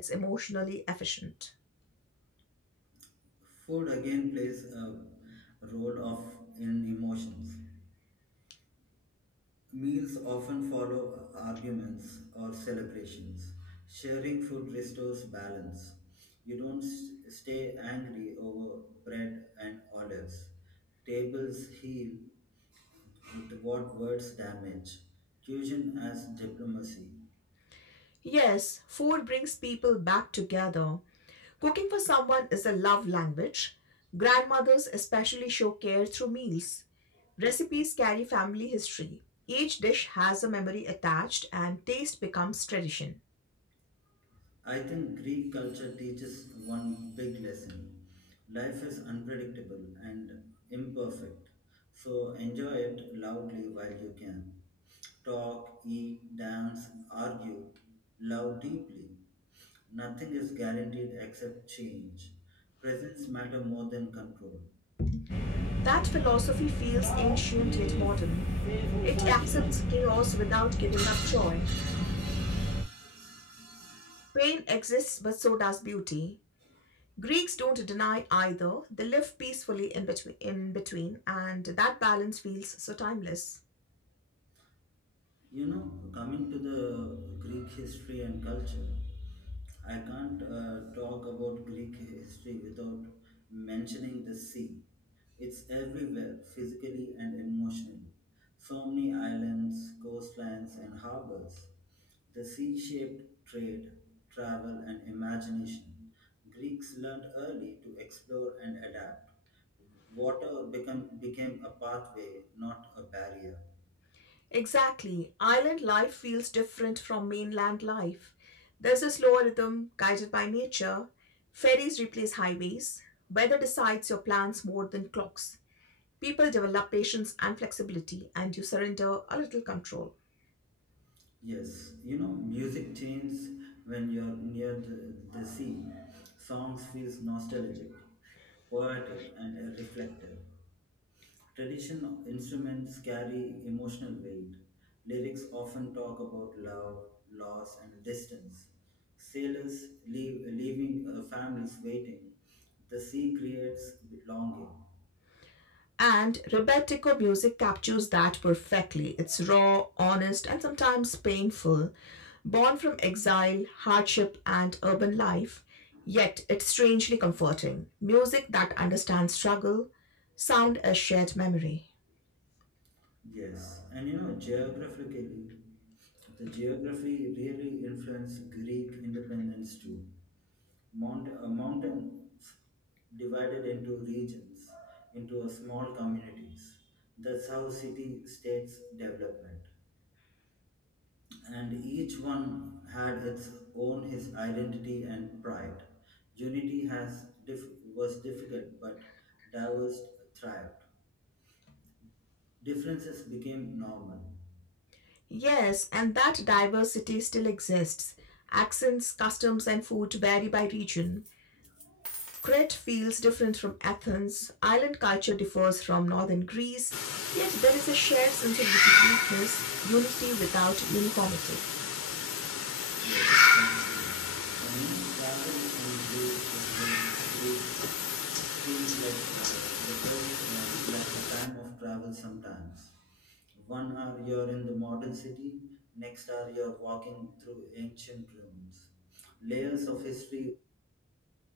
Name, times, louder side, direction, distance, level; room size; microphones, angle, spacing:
voice 1, 0.0-1.5 28.2-31.0 31.6-33.7 34.1-36.8 37.4-39.2 39.5-43.2 65.0-65.3 65.8-68.4 69.0-71.6 74.3-76.3 77.2-83.5 114.5-118.2 118.8-121.1 121.6-123.0 123.3-125.5 126.2-130.1 156.0-165.6 166.1-169.9 170.4-171.8 205.3-207.9 208.5-211.2 212.4-216.9 217.3-221.6, left 3 dB, 55° left, 0.8 m, -28 dB
voice 2, 3.4-7.8 9.7-20.5 21.0-22.3 22.7-25.0 25.4-27.3 37.1-37.3 44.6-51.5 52.0-54.6 54.9-59.3 59.5-62.4 62.8-64.8 69.1-69.8 70.1-70.6 70.9-74.4 76.6-76.8 85.5-94.9 95.4-98.1 98.6-101.7 102.3-106.1 106.5-109.3 109.8-113.7 131.4-138.4 138.7-140.6 141.2-144.7 145.0-148.6 149.2-152.6 152.9-154.9 159.2-159.4 165.9-166.1 173.2-180.2 180.9-182.5 183.1-186.8 187.2-189.7 191.3-200.9 202.0-202.1 202.6-204.6 211.8-212.1 222.5-228.2 228.5-238.9 239.1-240.5, left 2 dB, 50° right, 1.7 m, -39 dB
sound 1, 65.3-72.8, equal, 35° left, 1.3 m, -31 dB
sound 2, 208.1-208.6 211.0-211.3 211.6-213.7, left 1 dB, 5° right, 1.2 m, -46 dB
sound 3, 216.9-231.5, left 8 dB, 85° left, 0.5 m, -29 dB
4.6 x 3.0 x 2.7 m
head